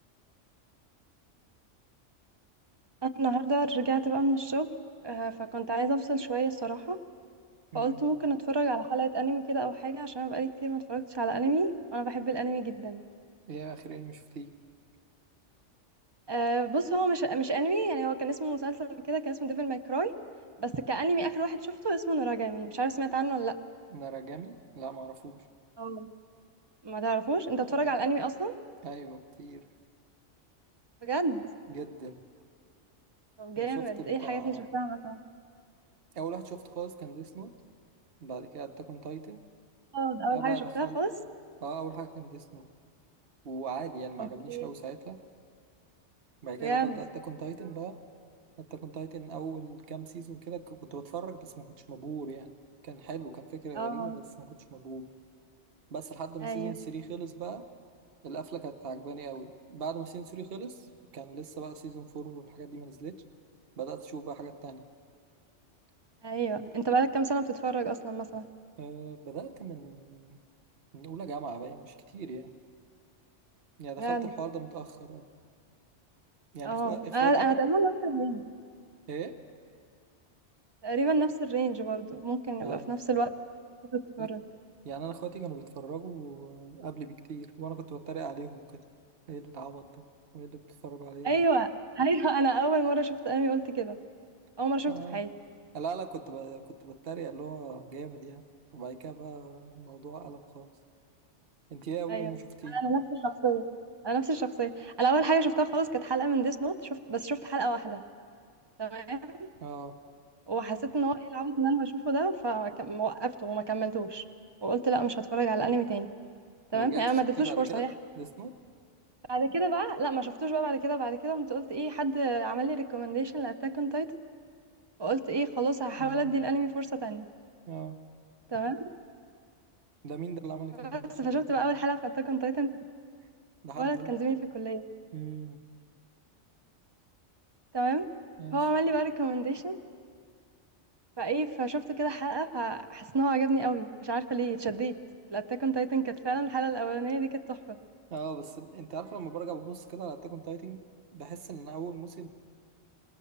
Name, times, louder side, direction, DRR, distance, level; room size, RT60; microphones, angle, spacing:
voice 1, 3.0-4.7 5.0-7.0 7.7-13.0 16.3-20.1 20.6-23.6 25.8-26.1 26.8-28.5 31.0-31.4 33.4-35.2 39.9-41.1 44.2-44.7 46.6-47.0 53.8-54.2 56.4-56.7 66.2-68.5 74.0-74.3 76.6-78.4 80.8-83.3 83.9-84.4 91.2-91.7 92.0-94.0 94.6-95.3 102.1-102.3 102.7-103.7 104.0-108.0 108.8-109.5 110.5-114.2 114.6-116.1 116.7-117.9 119.3-124.1 125.0-127.3 128.5-128.9 130.8-132.8 133.8-134.8 137.7-138.1 138.5-139.8 141.2-145.0 145.3-147.6, right 3 dB, 25° right, 10 dB, 0.7 m, -29 dB
voice 2, 7.7-8.0 13.5-14.6 23.9-25.4 27.7-27.9 28.8-29.7 31.7-32.2 33.6-34.8 36.1-37.5 38.2-39.4 40.3-41.0 41.6-42.7 43.4-45.2 46.4-48.0 48.6-52.5 52.8-55.1 55.9-57.6 58.2-60.9 61.1-63.2 63.8-64.8 68.8-70.4 70.9-72.5 73.8-75.3 76.5-77.6 79.1-79.4 82.6-82.9 84.2-84.3 84.8-88.8 89.3-90.0 90.3-91.4 94.9-95.2 95.7-98.4 98.7-100.7 101.7-102.8 109.6-110.0 116.7-117.9 118.2-118.5 126.0-126.3 127.7-128.0 130.0-131.4 133.6-134.1 135.1-135.6 138.4-138.7 148.1-150.8 151.1-152.3, right 6 dB, 55° right, 9 dB, 1.2 m, -40 dB
26.5 x 19.5 x 6.7 m, 2.1 s
omnidirectional pair, 1.2 m